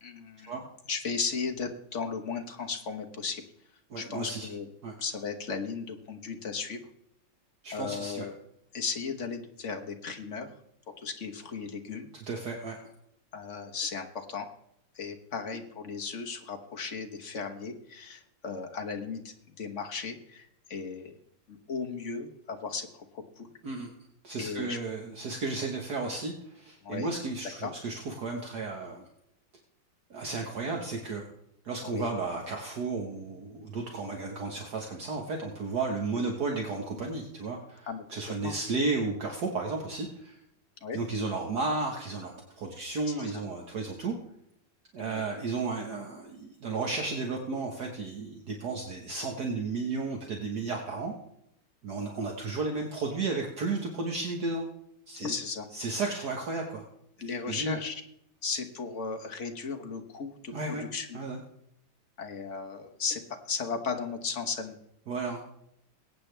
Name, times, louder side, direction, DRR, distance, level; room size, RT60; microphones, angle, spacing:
voice 1, 0.0-3.4 4.0-4.7 5.0-6.8 7.7-8.3 8.7-10.5 11.0-12.1 13.3-14.5 14.9-21.2 21.5-23.5 24.4-24.8 26.8-27.1 27.6-27.7 31.8-32.1 36.1-36.2 37.9-38.0 38.4-38.6 40.8-41.0 43.1-43.3 45.0-45.2 55.2-55.7 57.2-58.0 58.4-61.2 62.2-64.7, left 5 dB, 40° left, 3 dB, 1.4 m, -36 dB
voice 2, 3.9-4.5 4.8-4.9 7.6-8.3 12.1-12.8 23.6-23.9 24.2-29.1 30.1-31.3 31.7-40.4 40.9-42.3 42.6-44.2 44.9-51.1 51.8-54.7 55.1-55.3 55.7-56.8 57.5-57.8 60.5-60.9 61.1-61.4 65.1-65.4, right 3 dB, 55° right, 1 dB, 1.8 m, -33 dB
21.5 x 8.7 x 3.3 m, 0.77 s
omnidirectional pair, 2.1 m